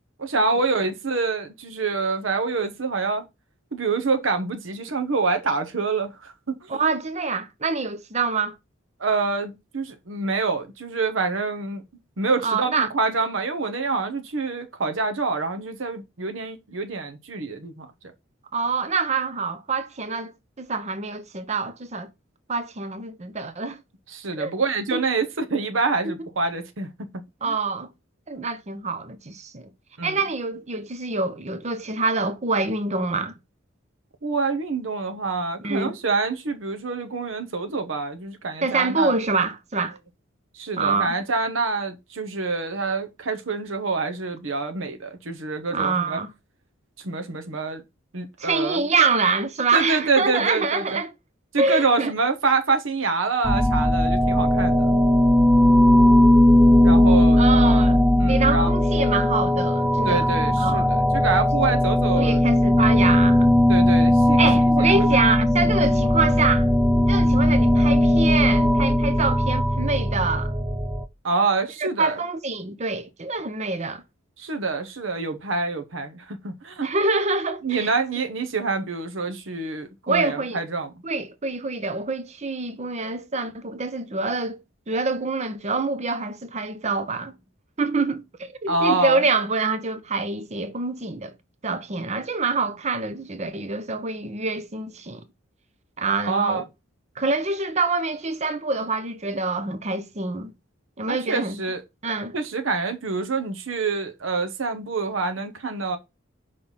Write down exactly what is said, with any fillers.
我想我有一次就是，反正我有一次好像，就比如说赶不及去上课，我还打车了。哇，真的呀？那你有迟到吗？呃，就是没有，就是反正没有迟哦，到那么那夸张吧，因为我那天好像是去考驾照，然后就在有点有点距离的地方，这样。哦，那还好，花钱了，至少还没有迟到，至少花钱还是值得的。是的，不过也就那一次，一般还是不花这钱。哦，那挺好的，其实。哎，那嗯，你有有其实有有做其他的户外运动吗？户外运动的话，可能嗯，喜欢去，比如说去公园走走吧，就是感觉加拿大，散散步是吧？是吧？是的，感觉啊加拿大就是它开春之后还是比较美的，就是各种什么啊，什么什么什么，嗯春意呃，盎然是吧？对对对对对对对，就各种什么发发新芽了啥的，就挺好看的。然后，嗯，对，嗯，然后空气也蛮好的，真的。对对是的，就感觉户外走走，树也开始发芽。对对，心哎，我跟心情会。你讲，像这种情况下，这种情况下，你拍片、拍拍照片，很美的，哦，就是拍是的，风景，对，真的很美的。是的，是的，有拍有拍。你呢？你你喜欢比如说去我公园拍也会照吗？会会会的，我会去公园散步，但是主要的主要的功能，主要目标还是拍照吧。一走哦，两步，然后就拍一些风景的照片，然后就蛮好看的，就觉得有的时候会愉悦心情。然后哦，可能就是到外面去散步的话，就觉得很开心。有没那有觉得很，确实，嗯？确实感觉，比如说你去呃散步的话，能看到。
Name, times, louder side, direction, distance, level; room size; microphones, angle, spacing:
voice 1, 0.2-3.2 3.7-6.6 9.0-11.8 12.2-17.9 24.1-26.9 27.4-27.5 28.4-28.5 30.0-30.2 34.2-39.1 40.5-46.2 47.0-47.8 48.1-48.8 49.7-51.0 51.5-55.0 56.8-57.9 58.2-58.7 60.0-62.4 63.7-64.4 64.7-65.1 71.2-72.2 74.4-76.9 77.6-80.9 88.7-89.2 96.2-96.6 101.1-101.8 102.3-106.0, right 4 dB, 80° right, 0.9 m, -26 dB
voice 2, 6.7-8.6 12.4-12.9 18.5-20.3 20.6-22.1 22.5-23.8 24.3-24.5 24.9-25.0 26.0-26.3 27.4-27.9 28.3-29.7 30.0-33.3 35.6-36.0 38.6-39.9 40.8-41.2 45.7-46.3 48.4-51.1 51.6-52.1 57.4-58.0 58.3-60.3 60.6-60.9 61.6-61.8 62.2-63.5 64.4-66.7 66.9-70.5 71.8-74.0 76.8-77.9 80.1-80.6 81.0-84.6 84.9-87.3 87.8-91.3 91.6-95.2 96.0-96.6 97.2-100.5 101.0-101.6 102.0-102.3, right 3 dB, 35° right, 0.8 m, -25 dB
sound 1, 53.4-71.1, left 1 dB, 5° right, 0.4 m, -18 dB
5.7 x 3.3 x 5.6 m
head